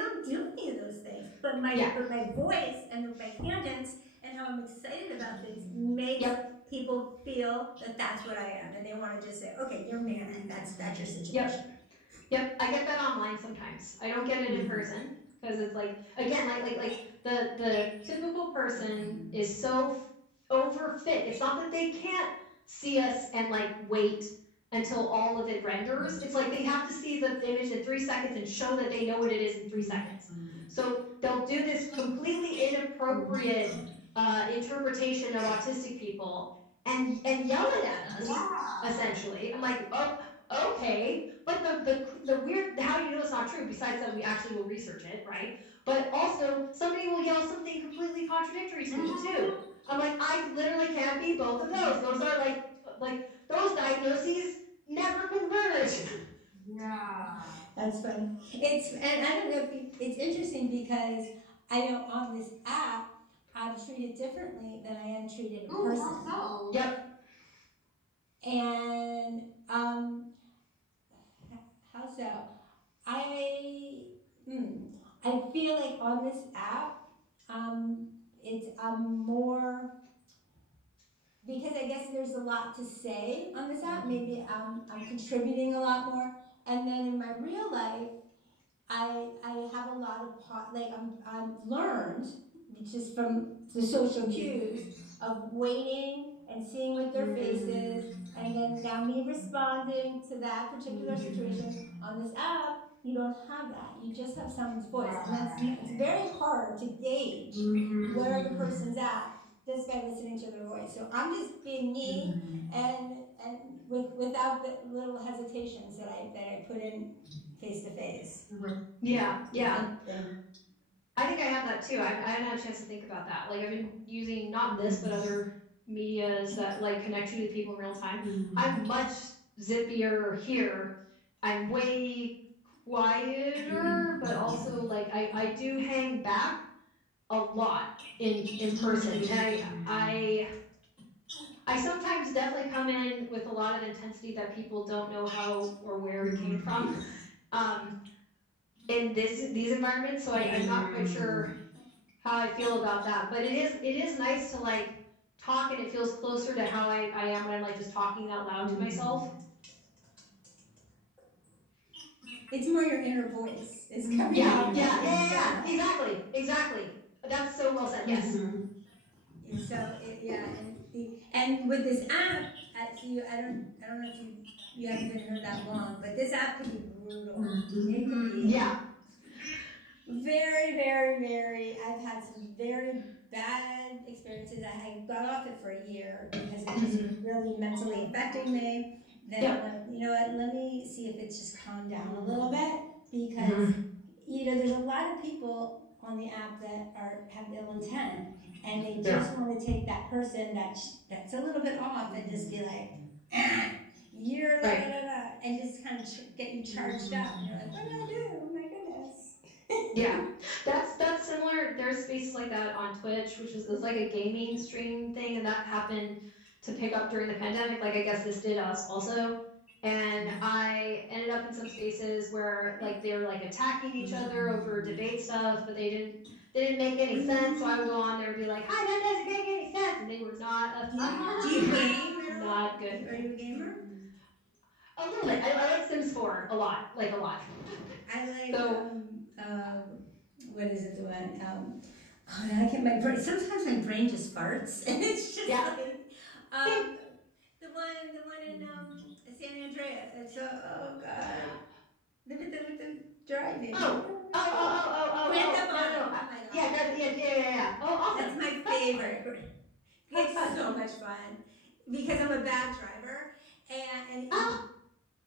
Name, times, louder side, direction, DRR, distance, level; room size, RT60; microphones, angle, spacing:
voice 1, 0.0-1.8 2.1-6.2 6.7-11.5 12.1-12.2 57.4-63.0 63.5-66.2 68.4-69.4 69.7-70.2 71.5-71.6 71.9-72.4 73.0-74.0 74.5-76.9 77.5-78.0 78.4-79.9 81.4-86.3 86.7-88.1 88.9-92.3 92.7-94.8 95.2-98.0 98.3-101.8 102.0-102.7 103.0-107.6 108.1-109.3 109.7-112.3 112.7-117.2 117.6-118.4 119.7-120.3 162.5-165.8 169.4-172.4 172.7-174.4 174.7-177.4 177.9-178.5 180.1-183.0 183.3-188.8 189.2-192.8 193.1-193.6 194.3-195.7 196.0-198.2 198.6-202.8 203.3-209.1 209.5-209.9 230.9-231.1 231.4-232.6 232.9-233.8 238.1-240.0 240.4-245.5 245.8-246.9 247.6-249.1 249.4-251.6 252.3-253.0 253.3-254.7 255.3-256.7 258.1-259.4 260.1-260.3 260.5-261.6 261.9-264.5, right 1 dB, 45° right, -5 dB, 0.8 m, -35 dB
voice 2, 5.3-5.9 10.1-11.5 14.4-14.8 17.7-17.8 18.9-19.4 25.9-26.2 29.7-30.5 31.9-32.0 32.5-32.6 33.1-33.9 35.4-35.6 38.2-39.1 48.9-49.6 51.5-52.2 56.5-57.6 65.7-66.8 83.8-84.3 84.9-85.1 94.2-95.1 97.1-99.0 100.9-102.1 104.9-106.1 107.5-108.9 112.0-112.6 117.3-117.4 118.5-118.7 119.1-119.2 124.7-125.4 126.5-126.6 127.9-128.8 133.7-134.8 135.3-135.4 138.0-138.1 138.4-140.2 141.3-141.6 145.3-145.7 146.2-146.8 150.3-151.5 152.6-152.8 158.5-159.3 159.6-159.8 161.9-162.4 163.6-163.7 164.0-165.3 168.0-168.9 169.5-170.5 173.4-173.5 174.0-174.2 174.6-175.1 175.5-175.9 176.6-176.7 177.3-178.5 179.3-180.2 185.2-185.4 186.3-186.8 187.7-188.4 191.5-192.5 197.7-199.0 202.1-202.5 202.9-203.1 206.7-208.3 220.2-220.4 221.7-221.8 222.8-222.9 224.0-225.0 226.2-226.3 227.1-228.0 231.0-232.3 233.5-234.0 244.3-244.9 248.4-249.0 249.6-249.9, equal, 5° right, -7 dB, 1.0 m, -38 dB
voice 3, 12.3-15.1 15.4-16.9 17.2-20.0 20.5-22.3 22.7-24.3 24.7-29.8 30.7-30.9 31.2-33.7 34.2-36.4 36.8-38.2 38.8-41.1 41.5-41.9 42.2-45.5 45.9-49.5 49.9-52.5 53.0-53.1 53.5-54.5 54.9-56.3 66.7-66.9 99.4-99.5 101.1-101.6 119.0-119.8 120.1-120.2 121.2-125.4 125.9-128.2 128.6-129.3 129.6-130.9 131.4-132.3 132.9-136.5 137.3-137.8 138.2-139.6 139.9-140.6 141.7-147.9 148.9-151.5 152.2-154.8 155.4-159.2 164.3-166.9 167.2-168.2 178.4-178.7 179.3-179.7 186.8-187.1 189.4-189.5 193.3-193.7 199.0-199.2 204.6-204.8 209.9-210.2 210.4-216.1 216.6-219.3 219.8-226.1 226.5-231.9 232.3-233.2 235.0-238.0 238.5-238.8 239.6-239.7 245.5-245.6 246.6-246.8 251.2-251.6 253.7-254.0 254.3-256.2 256.5-258.3 258.6-259.1 260.1-260.5 264.3-264.5, left 1 dB, 25° left, -5 dB, 0.6 m, -32 dB
2.8 x 2.4 x 2.3 m, 0.65 s
head